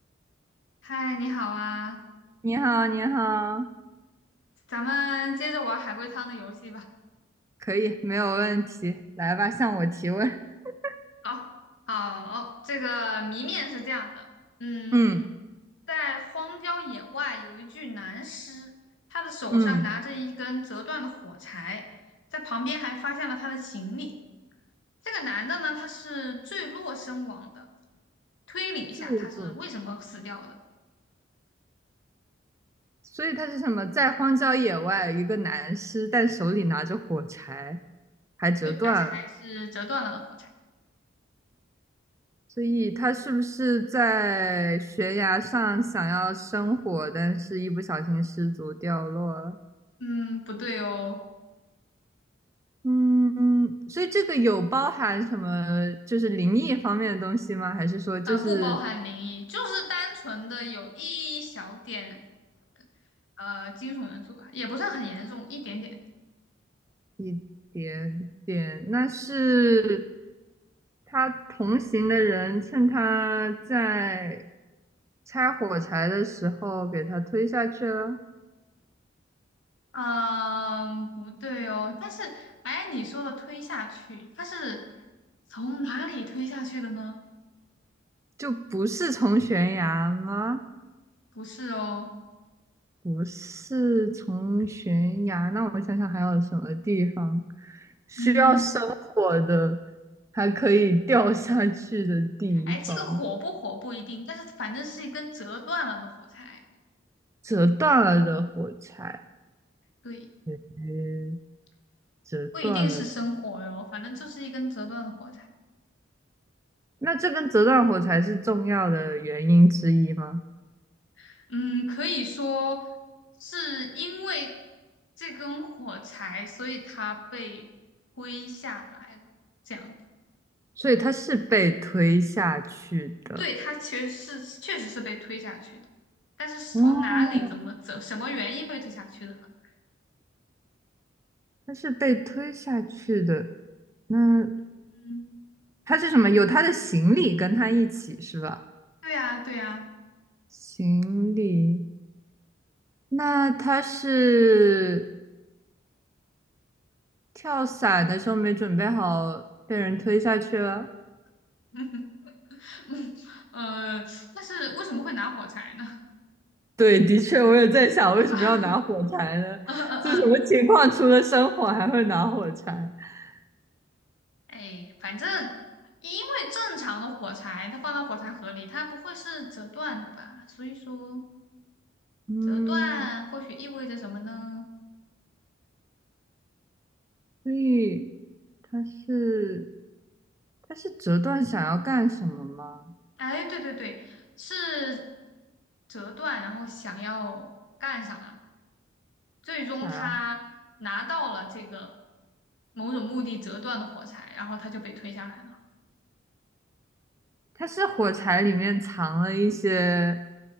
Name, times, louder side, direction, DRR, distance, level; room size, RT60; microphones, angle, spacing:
voice 1, 0.8-2.0 4.7-6.8 11.2-11.5 11.9-14.2 14.6-15.2 15.9-18.7 19.1-21.8 22.3-24.1 25.0-27.6 28.5-30.5 38.6-40.5 50.0-51.2 58.2-62.2 63.4-65.9 79.9-84.8 85.5-87.2 91.3-92.1 98.2-98.7 102.7-106.6 110.0-110.3 112.5-115.5 121.2-122.8 123.4-124.5 125.2-127.7 128.2-129.2 129.7-129.9 133.4-135.8 136.4-139.4 145.0-145.3 149.0-149.9 161.7-162.1 162.5-166.0 168.2-168.8 169.7-170.3 174.5-175.5 176.0-181.3 182.5-184.6 193.2-195.0 195.9-197.5 197.8-198.3 199.4-200.4 200.8-201.9 202.7-205.6, left 2 dB, 80° left, 5 dB, 1.3 m, -33 dB
voice 2, 2.4-3.7 7.6-10.4 10.8-10.9 14.9-15.3 19.5-19.9 29.0-29.6 33.1-37.8 38.4-39.2 42.6-49.6 52.8-58.8 67.2-67.4 67.7-70.0 71.1-74.4 75.3-78.2 88.4-90.6 93.0-97.8 98.1-99.8 100.3-103.2 107.4-109.2 110.5-111.4 112.3-113.0 117.0-120.4 130.8-133.4 136.7-137.4 141.7-143.5 144.1-144.5 145.9-148.6 150.6-151.8 153.1-155.0 157.4-159.4 159.7-160.9 166.8-173.3 182.3-183.1 187.5-188.1 188.7-189.7 190.8-192.8 199.8-200.1 207.6-210.2, right 2 dB, 15° right, 11 dB, 0.4 m, -24 dB
14.5 x 6.2 x 4.4 m, 1.1 s
head